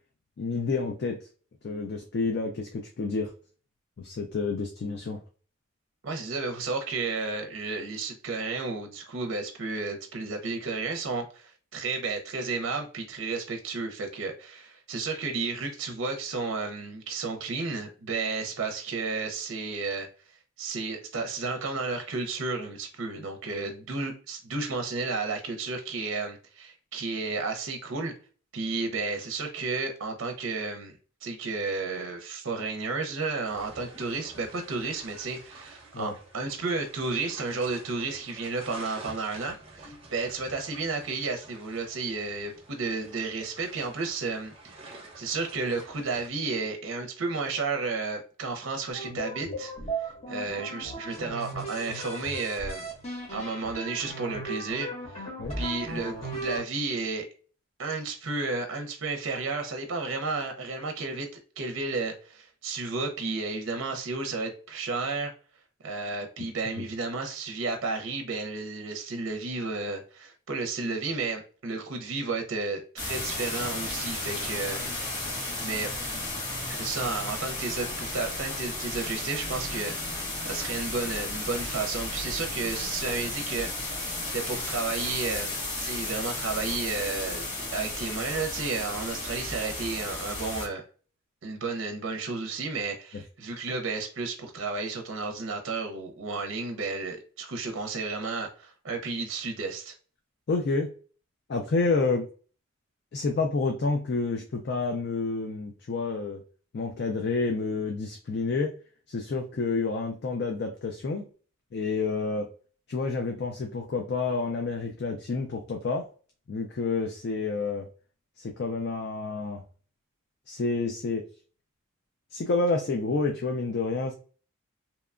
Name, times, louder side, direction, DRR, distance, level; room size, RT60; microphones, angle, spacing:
voice 1, 0.4-1.2 1.6-3.3 4.0-5.2 35.9-36.1 55.4-55.6 66.8-66.9 100.5-100.9 101.5-102.3 103.1-106.4 106.7-108.7 109.1-111.3 111.7-112.5 112.9-116.1 116.5-117.9 118.4-119.6 120.5-121.2 122.3-124.1, left 3 dB, 50° left, 2 dB, 0.4 m, -29 dB
voice 2, 6.0-20.1 20.6-28.1 28.5-30.9 31.2-49.7 50.3-52.8 53.3-55.3 55.6-57.3 57.8-61.3 61.6-65.3 65.8-74.9 75.6-75.9 76.8-83.7 84.3-90.8 91.4-99.9, right 3 dB, 65° right, 4 dB, 0.5 m, -32 dB
sound 1, 33.4-46.3, right 2 dB, 25° right, 0.7 m, -49 dB
sound 2, 48.9-56.6, right 2 dB, 30° left, 0.9 m, -37 dB
sound 3, 73.0-90.7, left 2 dB, 75° left, 1.3 m, -34 dB
2.8 x 2.2 x 2.4 m, 0.38 s
head